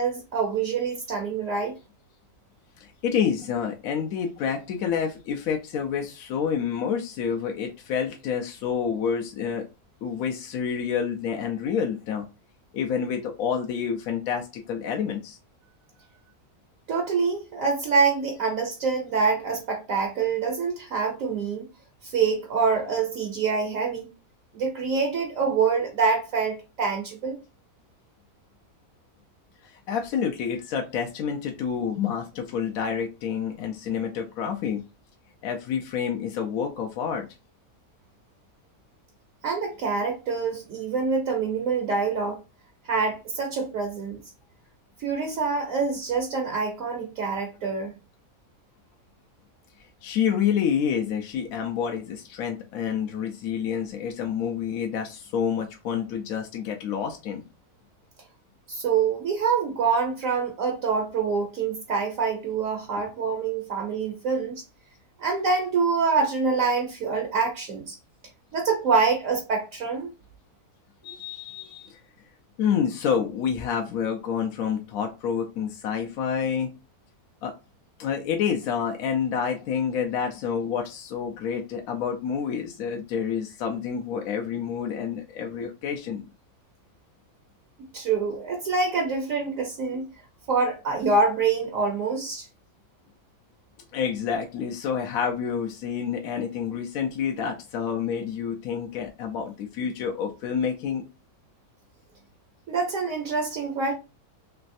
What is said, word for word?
It's a visually stunning ride. It is, uh, and the practical eff- effects uh, were so immersive. It felt uh, so vers- uh, visceral and real, uh, even with all the fantastical elements. Totally, it's like they understood that a spectacle doesn't have to mean fake or a C G I heavy. They created a world that felt tangible. Absolutely, it's a testament to masterful directing and cinematography. Every frame is a work of art. And the characters, even with a minimal dialogue, had such a presence. Furisa is just an iconic character. She really is. She embodies strength and resilience. It's a movie that's so much fun to just get lost in. So, we have gone from a thought provoking sci fi to a heartwarming family films and then to a adrenaline fueled actions. That's a quite a spectrum. Hmm, so we have uh, gone from thought-provoking sci-fi. Uh, uh, it is, uh, and I think that's uh, what's so great about movies. Uh, there is something for every mood and every occasion. True. It's like a different cuisine for uh, your brain almost. Exactly. So, have you seen anything recently that's uh, made you think about the future of filmmaking? That's an interesting question.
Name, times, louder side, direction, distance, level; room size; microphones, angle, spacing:
voice 1, 0.0-1.7 16.9-21.7 22.0-24.1 24.5-27.4 39.4-42.4 42.9-44.2 45.0-47.9 58.7-64.6 65.2-67.9 68.5-70.1 87.9-90.0 90.5-92.5 102.7-103.9, right 5 dB, 65° right, 1.1 m, -25 dB
voice 2, 2.8-9.6 10.0-12.3 12.7-15.4 29.6-34.8 35.4-37.2 50.0-57.4 71.0-72.0 72.6-76.7 77.4-77.5 78.0-86.2 89.9-90.0 93.9-101.0, left 7 dB, 75° left, 1.0 m, -28 dB
3.3 x 3.0 x 2.5 m
omnidirectional pair, 1.6 m